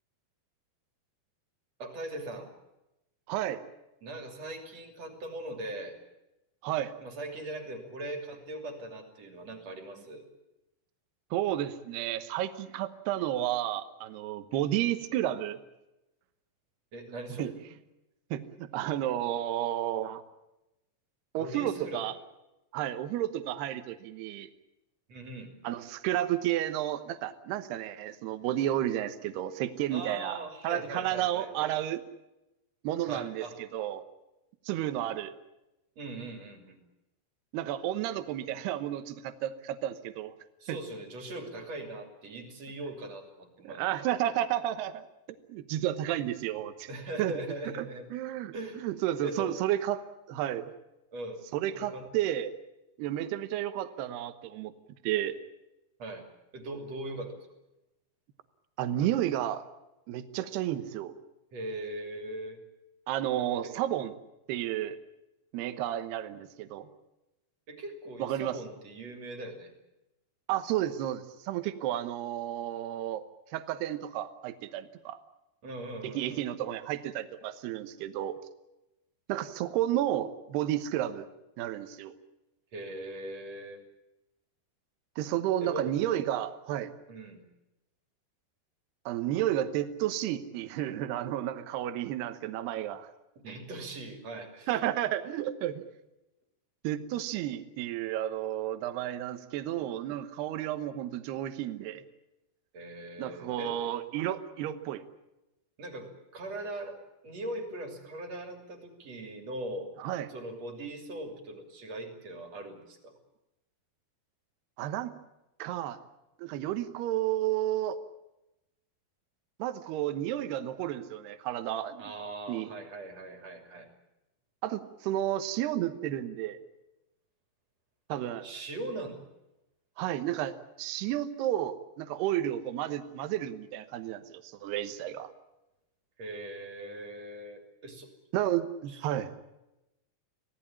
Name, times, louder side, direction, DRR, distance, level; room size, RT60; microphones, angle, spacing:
voice 1, 1.8-2.5 4.0-6.0 7.0-10.3 16.9-17.5 21.4-22.0 25.1-25.5 29.9-31.7 33.1-33.6 36.0-36.8 40.6-43.8 46.9-48.1 48.5-48.8 49.2-49.5 51.1-51.4 51.7-52.2 56.0-56.3 56.5-57.5 61.5-62.6 63.6-63.7 67.7-69.7 75.6-76.4 82.7-83.8 85.6-85.9 87.1-87.4 93.4-94.7 102.7-103.8 105.8-109.9 110.3-113.1 122.0-123.9 128.1-129.2 136.2-138.1 138.9-139.0, right 1 dB, 40° right, 5 dB, 3.6 m, -40 dB
voice 2, 3.3-3.6 6.6-6.9 11.3-15.6 17.4-17.5 18.3-20.2 21.3-22.1 22.7-24.5 25.6-32.0 32.8-34.0 34.7-35.3 37.5-40.3 40.7-40.8 43.6-45.0 45.5-46.9 47.2-47.4 47.8-47.9 48.1-48.5 48.8-50.0 50.3-50.7 51.5-52.5 53.0-54.7 55.0-55.4 58.8-59.6 60.1-61.1 63.1-64.1 64.5-65.0 65.5-66.9 68.2-68.6 70.5-73.2 73.5-75.2 76.0-78.3 79.3-81.3 81.6-82.1 85.2-86.9 89.1-93.1 94.7-95.8 96.8-102.0 103.2-105.0 110.0-110.3 114.8-115.1 115.6-116.0 116.4-118.0 119.6-122.1 122.5-122.7 124.6-126.6 128.1-128.4 130.0-135.3 138.3-139.3, right 12 dB, 75° right, 10 dB, 3.1 m, -32 dB
26.0 x 17.5 x 8.7 m, 0.94 s
omnidirectional pair, 4.9 m